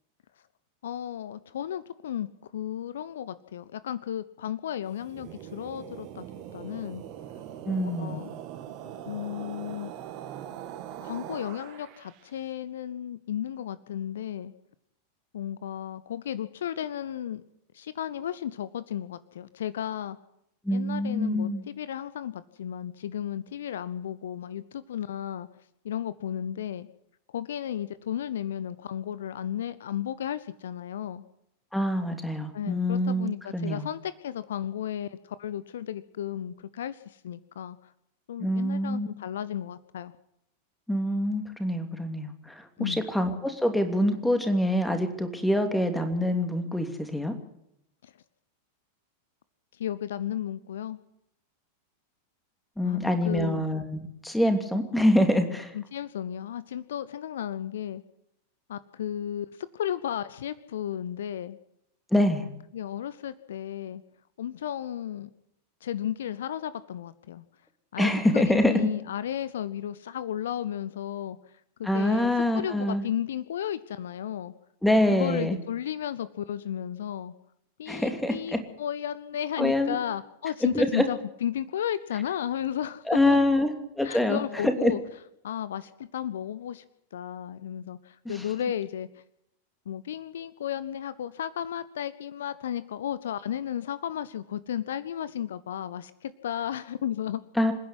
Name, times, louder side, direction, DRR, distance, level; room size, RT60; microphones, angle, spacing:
voice 1, 0.8-2.3 2.5-6.3 6.5-7.0 7.7-8.3 9.1-9.9 11.0-14.5 15.3-17.4 17.7-20.2 20.7-25.5 25.8-26.9 27.3-31.2 32.5-37.9 38.3-40.1 42.8-43.0 48.0-48.1 49.7-51.0 52.8-53.7 55.7-58.0 58.7-61.6 62.7-64.0 64.4-65.3 65.8-67.4 67.9-71.4 71.8-74.5 75.1-77.3 77.8-83.4 84.0-85.0 85.4-86.8 87.1-89.2 89.9-97.4, left 10 dB, 60° left, 16 dB, 0.8 m, -34 dB
sound 1, 4.9-12.3, right 11 dB, 40° right, 2.2 m, -42 dB
voice 2, 7.6-8.2 20.6-21.6 31.7-33.9 38.4-39.1 40.9-47.3 52.8-55.7 62.1-62.5 68.0-68.7 71.8-73.0 74.8-75.6 77.9-78.6 79.6-79.9 80.7-81.0 83.1-83.7 84.0-84.9 88.2-88.4 97.6-97.7, left 1 dB, 5° left, 6 dB, 2.9 m, -25 dB
26.5 x 10.5 x 9.6 m, 0.78 s
figure-of-eight pair, 90°, 0 cm